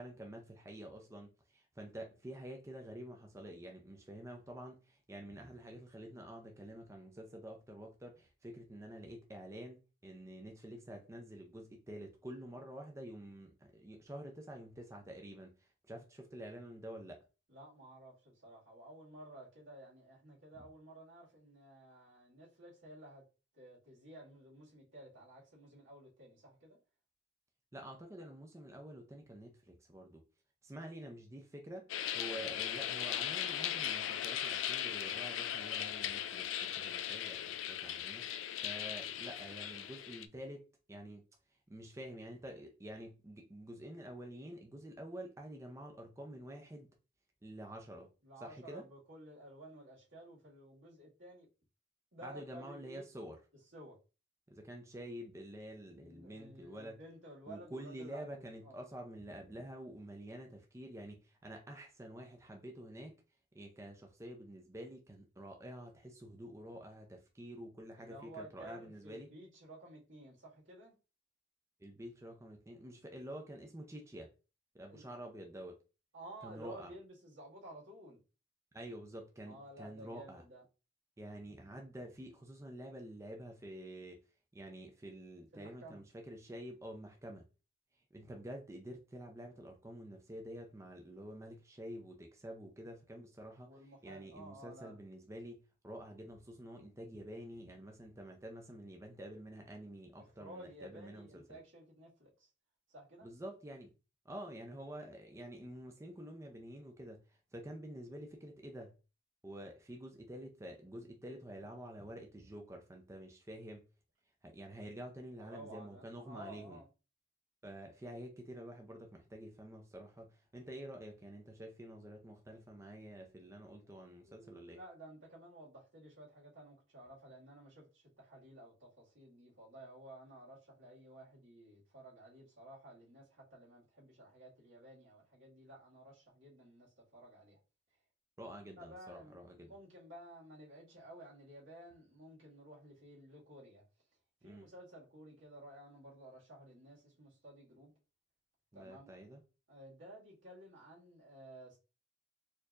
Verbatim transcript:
كان مات في الحقيقه اصلا. فانت في حاجات كده غريبه حصلت يعني مش فاهمها. وطبعا يعني من احد الحاجات اللي خلتني اقعد اكلمك عن المسلسل ده اكتر واكتر فكره ان انا لقيت اعلان ان نتفليكس هتنزل الجزء الثالث كله مره واحده يوم شهر تسعة يوم تسعة تقريبا. مش عارف شفت الاعلان ده ولا لا؟ لا ما اعرفش بصراحه، واول مره كده يعني احنا كده اول مره نعرف ان نتفليكس هي اللي هتذيع الموسم الثالث على عكس الموسم الاول والثاني، صح كده؟ لا اعتقد ان الموسم الاول والثاني كان نتفليكس برضو. اسمع لينا مش دي الفكره. هو لا هو عموما معظم المسلسلات الاخيره اللي بيراها ده هي نتفليكس فلا يعني الجزء الثالث يعني مش فاهم يعني انت يعني الجزئين الاوليين الجزء الاول قاعد يجمعوا الارقام من واحد لعشرة صح كده؟ بكل الالوان والاشكال. وفي الجزء الثاني قعدوا يجمعوا اللي هي الصور الصور اذا كان شايب اللي هي البنت الولد، وكل لعبه كانت اصعب من اللي قبلها ومليانه تفكير. يعني انا احسن واحد حبيته هناك كشخصيه بالنسبه لي كان رائعه، تحسه هدوء رائع، تفكيره وكل حاجه فيه كانت رائعه بالنسبه لي. البيتش رقم اتنين صح كده؟ البيتش رقم اتنين مش فا... اللي هو كان اسمه تشيتشيا ابو شعر ابيض دوت اه اللي هو بيلبس الزعبوط على طول. ايوه بالظبط كان آه كان رائع يعني عدى في خصوصا اللعبه اللي لعبها في يعني في تقريبا كان مش فاكر الشايب او المحكمه. انت بجد قدرت تلعب لعبه الارقام والنفسيه ديت مع اللي هو ملك الشايب وتكسبه وكده. فكان بصراحه يعني المسلسل آه بالنسبه لي رائع جدا، خصوصا ان هو انتاج ياباني. يعني مثلا انت محتاج مثلا من اليابان تقابل منها انمي اكتر من تقابل منها مسلسل. انتاج شركه نتفليكس صح كده بالظبط يعني اه يعني هو يعني الممثلين كلهم يابانيين وكده. فكان بالنسبه لي فكره ايه ده وفي جزء ثالث، فالجزء الثالث هيلعبوا على ورقه الجوكر. فانت مش فاهم يعني هيرجعوا تاني للعالم زي ما كان اغمى عليهم. ففي حاجات كتيره الواحد برضك محتاج يفهمها بصراحه. انت ايه رايك؟ يعني انت شايف في نظريات مختلفه معايا في اللي انا قلته عن المسلسل ولا ايه؟ لا ده انت كمان وضحت لي شويه حاجات انا ما كنتش اعرفها لان انا ما شفتش التحاليل او التفاصيل دي. فوالله هو انا ارشح لاي واحد يتفرج عليه بصراحه، للناس حتى اللي ما بتحبش الحاجات الياباني او الحاجات دي. لا انا ارشح جدا الناس تتفرج عليها. رائع جدا الصراحه رائع جدا. ممكن بقى ما نبعدش قوي عن اليابان، ممكن نروح لفين؟ لكوريا. في مم. مسلسل كوري كده رائع انا برضه ارشحه للناس اسمه ستادي جروب. ده بتاع ايه ده؟ ده بيتكلم عن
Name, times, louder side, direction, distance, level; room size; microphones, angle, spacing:
voice 1, 0.0-17.2 20.5-20.6 27.7-30.2 30.6-41.2 41.7-46.9 47.4-48.1 48.4-48.8 52.2-53.4 54.5-57.0 57.5-63.2 63.5-69.3 71.8-74.3 74.7-75.8 76.4-76.9 78.7-80.4 81.2-84.2 84.5-87.4 88.1-93.7 94.0-101.6 103.2-103.9 104.2-108.9 109.4-113.8 114.4-116.8 117.6-124.8 138.4-139.7 144.4-144.7 148.7-149.4, right 1 dB, 15° right, 0.5 m, -49 dB
voice 2, 17.5-23.2 23.5-26.8 32.3-32.5 48.2-51.5 52.1-53.1 53.7-54.0 55.9-58.8 68.0-70.9 74.9-75.2 76.1-78.2 79.5-80.6 85.5-86.0 93.6-95.0 100.4-102.5 102.9-103.3 115.4-116.9 124.2-137.6 138.6-143.8 144.4-147.9 148.7-149.1 149.7-151.8, right 1 dB, 85° right, 2.0 m, -54 dB
sound 1, 31.9-40.3, left 10 dB, 85° left, 0.3 m, -38 dB
4.3 x 2.9 x 2.4 m
head